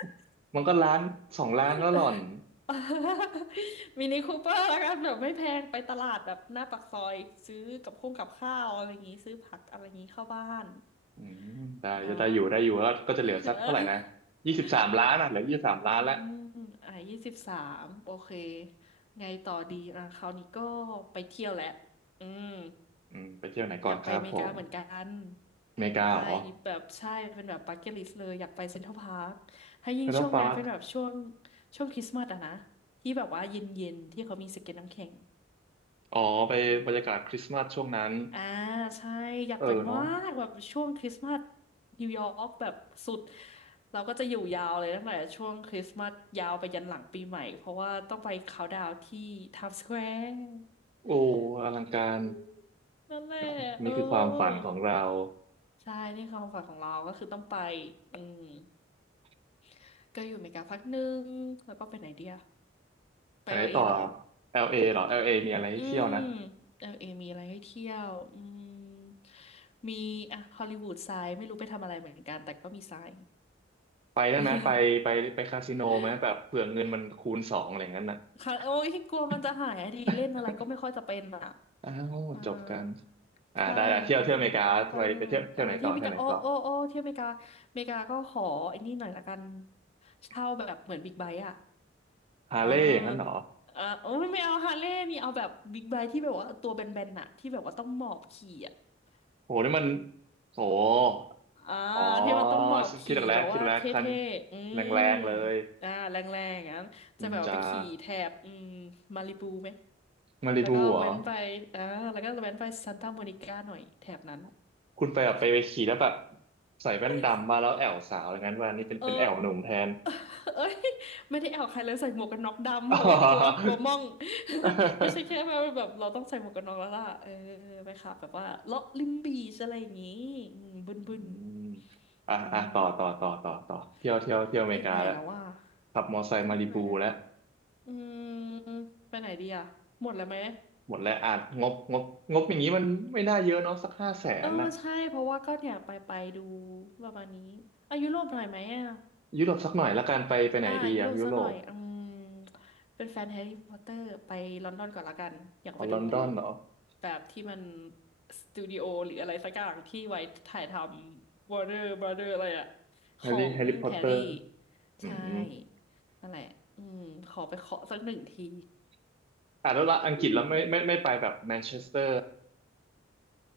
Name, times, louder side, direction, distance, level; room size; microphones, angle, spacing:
voice 1, 0.5-2.3 11.2-14.0 14.4-16.2 23.1-24.6 25.8-26.5 30.1-30.6 36.1-38.3 39.6-40.1 51.0-52.4 53.8-55.3 63.5-64.1 64.5-66.3 74.2-78.2 80.1-80.2 81.8-83.0 83.5-86.4 92.5-93.4 99.5-100.0 100.6-101.3 102.0-104.2 104.7-105.7 107.2-107.8 110.4-111.2 115.0-116.2 116.8-120.0 122.9-123.8 124.6-125.2 131.2-131.8 132.3-135.2 135.9-137.2 140.9-144.7 149.3-151.5 155.8-156.6 163.2-164.4 165.0-165.5 169.6-172.2, right 4 dB, 30° right, 0.4 m, -28 dB
voice 2, 1.6-2.2 2.7-10.8 11.4-11.5 12.0-12.4 13.2-14.0 14.6-14.8 16.0-21.7 22.2-22.7 23.9-25.4 26.1-32.6 33.0-35.2 38.3-41.4 42.0-50.6 52.1-52.6 53.1-54.7 55.9-58.7 59.7-62.4 63.5-64.1 65.8-66.5 66.8-73.2 74.3-74.8 75.8-76.2 78.4-81.5 82.3-82.9 83.7-89.7 90.0-91.6 92.6-93.2 93.7-98.7 101.6-105.5 105.8-109.7 110.6-114.5 117.1-117.2 119.0-119.3 120.1-131.4 132.4-132.8 134.8-135.6 136.5-137.1 137.9-138.9 139.1-139.7 140.0-140.6 144.4-147.6 147.9-149.0 150.7-156.3 157.0-157.9 158.3-161.2 161.5-162.7 163.2-164.4 165.0-165.6 166.2-166.5 166.8-168.6 170.2-170.7, left 3 dB, 35° left, 0.5 m, -36 dB
8.5 x 7.7 x 4.9 m
head